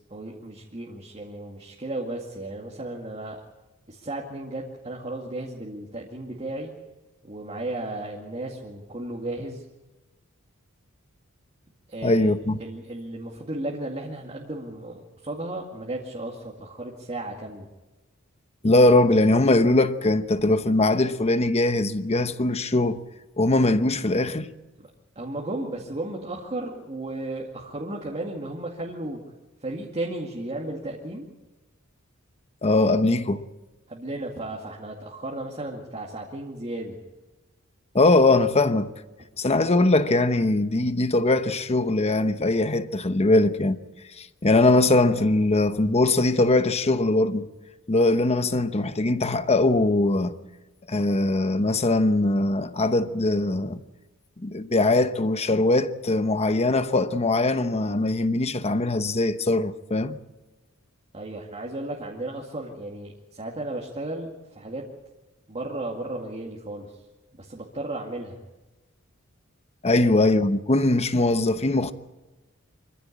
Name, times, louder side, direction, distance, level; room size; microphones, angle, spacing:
voice 1, 0.1-3.4 3.9-6.7 7.2-9.6 11.9-12.3 12.6-17.7 25.2-29.2 29.6-31.3 33.9-37.0 61.1-64.8 65.5-66.9 67.3-68.4 69.9-70.1, right 2 dB, 30° right, 2.2 m, -34 dB
voice 2, 12.0-12.6 18.6-23.0 23.4-24.5 32.6-33.4 37.9-38.9 39.4-43.8 44.2-47.5 47.9-50.3 50.9-53.8 54.4-60.2 69.8-71.9, left 2 dB, 30° left, 0.9 m, -21 dB
25.5 x 15.0 x 8.5 m
head